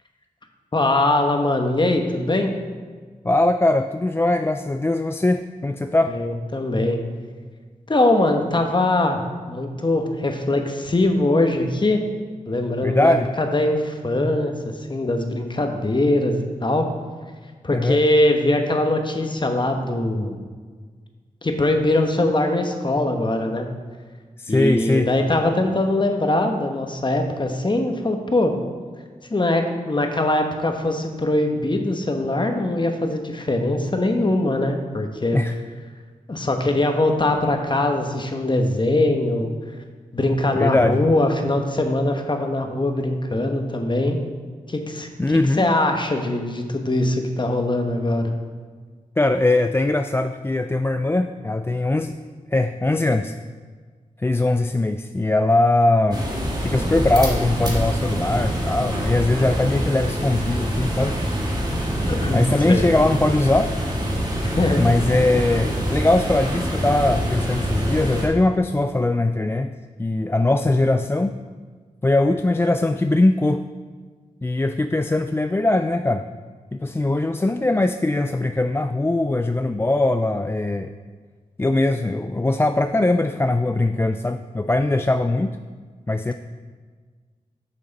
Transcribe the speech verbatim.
Fala, mano. E aí, tudo bem? Fala, cara, tudo jóia, graças a Deus. E você? Como que você tá? Eu também. Então, mano, tava muito reflexivo hoje aqui, lembrando da Verdade? época da infância, assim, das brincadeiras e tal, Aham. porque vi aquela notícia lá do que proibiram o celular na escola agora, né? Sei, E sei. daí tava tentando lembrar da nossa época assim, eu falo, pô, se na, ép- naquela época fosse proibido o celular, não ia fazer diferença nenhuma, né? Porque eu só queria voltar para casa, assistir um desenho, brincar na Verdade. rua. Final de semana eu ficava na rua brincando também. O que que que que você Uhum. acha de, de tudo isso que tá rolando agora? Cara, é até engraçado porque eu tenho uma irmã, ela tem onze, é, onze anos. Fez onze esse mês. E ela fica super brava quando pode levar o celular e tal. E às vezes ela até meio que leva escondido, assim, sabe? Mas também Sei. chega lá, não pode usar. Mas é legal você falar disso, que eu tava pensando esses dias. Eu até vi uma pessoa falando na internet que a nossa geração foi a última geração que brincou. E eu fiquei pensando, falei, é verdade, né, cara? Tipo assim, hoje você não vê mais criança brincando na rua, jogando bola. é, Eu mesmo, eu, eu gostava pra caramba de ficar na rua brincando, sabe? Meu pai não deixava muito, mas sempre.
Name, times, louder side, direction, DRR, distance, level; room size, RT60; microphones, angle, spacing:
voice 1, 0.7-2.5 6.1-7.0 7.9-9.2 9.5-12.0 12.5-14.5 14.9-16.9 17.6-20.4 21.4-23.7 24.5-28.5 29.3-35.4 36.3-39.5 40.1-44.2 44.7-48.3 62.1-62.8 64.6-64.9, left 2 dB, 35° left, 4 dB, 1.1 m, -21 dB
voice 2, 3.2-6.2 12.8-13.3 17.7-18.0 24.4-25.1 35.3-35.5 40.6-41.0 45.2-45.7 49.2-52.2 52.5-53.3 54.2-56.2 56.6-61.2 62.3-63.7 64.8-69.7 70.0-71.3 72.0-73.6 74.4-76.2 76.7-80.9 81.6-85.6 86.1-86.3, left 2 dB, 15° left, 8 dB, 0.3 m, -21 dB
sound 1, 56.1-68.3, equal, 30° right, 2.1 m, -25 dB
8.5 x 6.6 x 4.1 m, 1.5 s
cardioid pair, 55°, 14 cm